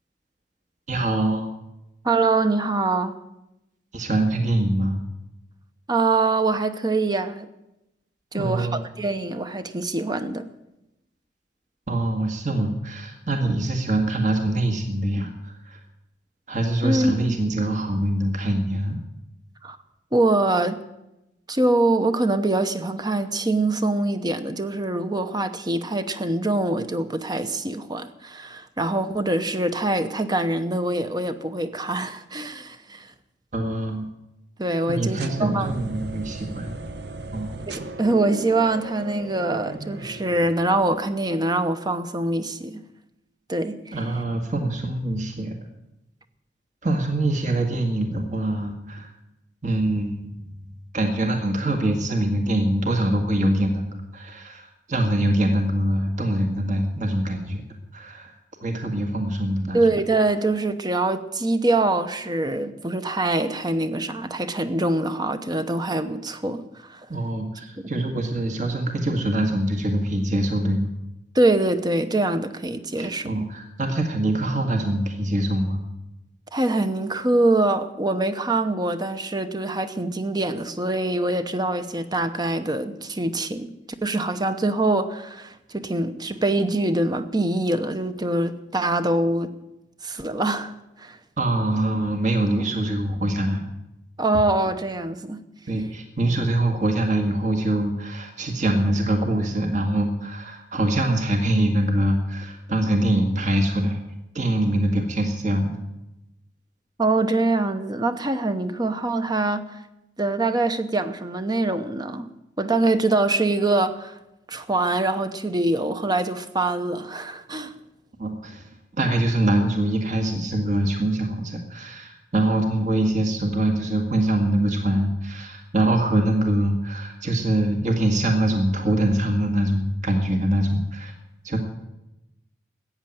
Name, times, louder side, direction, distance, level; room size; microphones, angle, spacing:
voice 1, 0.9-1.5 3.9-5.0 8.3-8.8 11.9-15.8 16.5-19.0 33.5-34.0 34.9-36.7 37.3-37.6 43.9-45.5 46.8-49.1 49.6-50.5 50.9-57.6 57.9-58.3 58.6-59.8 67.1-70.9 73.0-75.8 91.4-93.6 95.7-104.0 104.3-105.8 118.2-118.6 118.9-131.1 131.4-131.6, right 1 dB, 45° right, 1.7 m, -24 dB
voice 2, 2.0-3.2 5.9-7.5 8.3-8.7 9.0-10.5 16.8-17.1 19.6-19.8 20.1-20.8 21.5-33.1 34.6-35.7 37.7-42.8 43.5-44.0 59.7-66.6 66.9-67.0 71.3-73.5 76.5-83.7 84.0-89.5 90.0-91.2 94.2-95.4 107.0-109.8 110.2-112.3 112.6-114.2 114.5-117.7, right 2 dB, 20° right, 0.8 m, -24 dB
sound 1, 35.2-41.1, right 2 dB, 60° right, 0.9 m, -37 dB
14.0 x 8.9 x 9.2 m
head